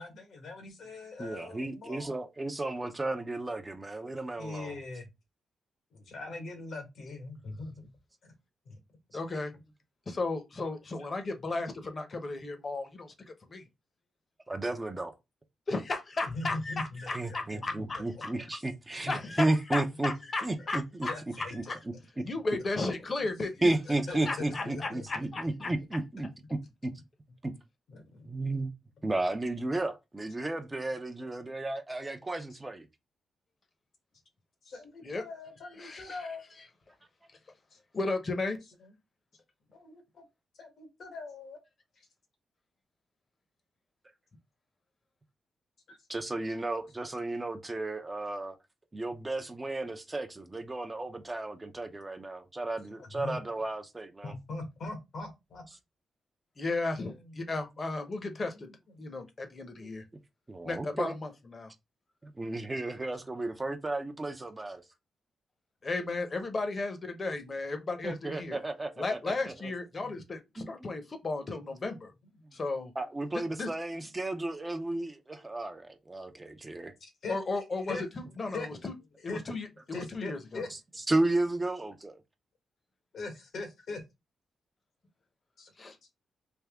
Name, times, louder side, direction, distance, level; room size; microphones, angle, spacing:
voice 1, 0.0-2.1 4.0-5.1 5.9-7.9 8.2-8.4 8.7-8.8 10.6-11.1 11.8-11.9 16.3-17.1 17.5-18.0 20.7-21.8 22.7-22.8 23.9-25.3 27.9-28.3 32.5-32.6 34.6-36.4 37.7-37.8 38.8-38.9 39.7-40.2 40.6-41.6 45.9-46.0 53.0-53.4 54.2-55.6 57.0-57.5 57.9-59.0 74.0-74.1 77.0-77.4 77.7-78.0 78.5-78.7 79.2-79.4 79.9-80.7 83.1-84.0 85.6-85.7, left 3 dB, 70° left, 1.2 m, -42 dB
voice 2, 1.2-4.8 14.5-15.1 17.1-20.1 20.4-21.1 21.4-21.9 23.6-26.9 27.4-27.5 28.2-28.7 29.0-32.9 46.1-48.6 48.9-54.3 59.8-59.9 60.5-61.2 62.2-64.8 68.0-69.7 70.6-70.7 73.0-76.9 81.1-82.2, right 2 dB, 20° right, 0.6 m, -33 dB
voice 3, 9.1-9.5 10.1-13.1 13.5-13.6 15.7-16.7 17.1-18.3 19.1-19.5 19.7-21.1 21.7-21.8 22.2-23.7 24.3-25.7 35.0-35.2 35.8-36.2 37.9-38.6 56.6-58.7 59.0-60.0 60.6-61.7 65.8-68.6 69.0-72.1 72.5-72.9 73.6-73.7 77.3-78.1 78.4-78.9 79.2-79.7 80.1-80.6 85.8-86.0, left 3 dB, 35° left, 0.9 m, -34 dB
3.5 x 2.6 x 3.5 m
cardioid pair, 100°, 0 cm